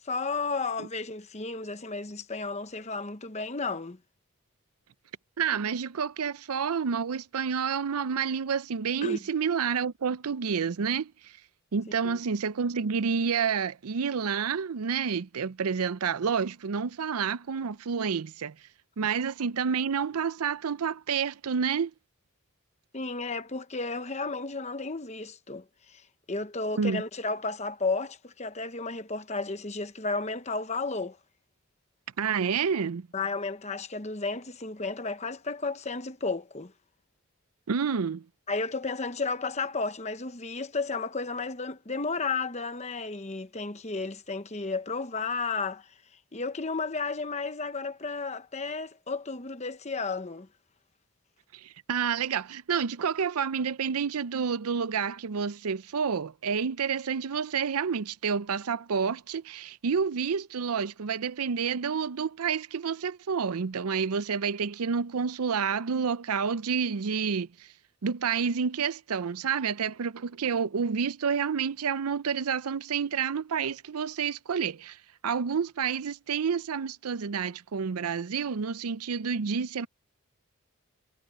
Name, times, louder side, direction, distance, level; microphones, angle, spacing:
voice 1, 0.0-4.0 9.0-9.2 12.0-12.2 22.9-26.0 26.3-31.2 33.1-36.7 38.5-45.9 46.3-50.5, left 3 dB, 30° left, 1.0 m, -33 dB
voice 2, 5.4-11.1 11.7-18.5 19.0-21.9 26.8-27.0 32.2-33.1 37.7-38.2 51.5-67.5 68.0-75.0 75.2-79.9, right 6 dB, 85° right, 0.5 m, -29 dB
head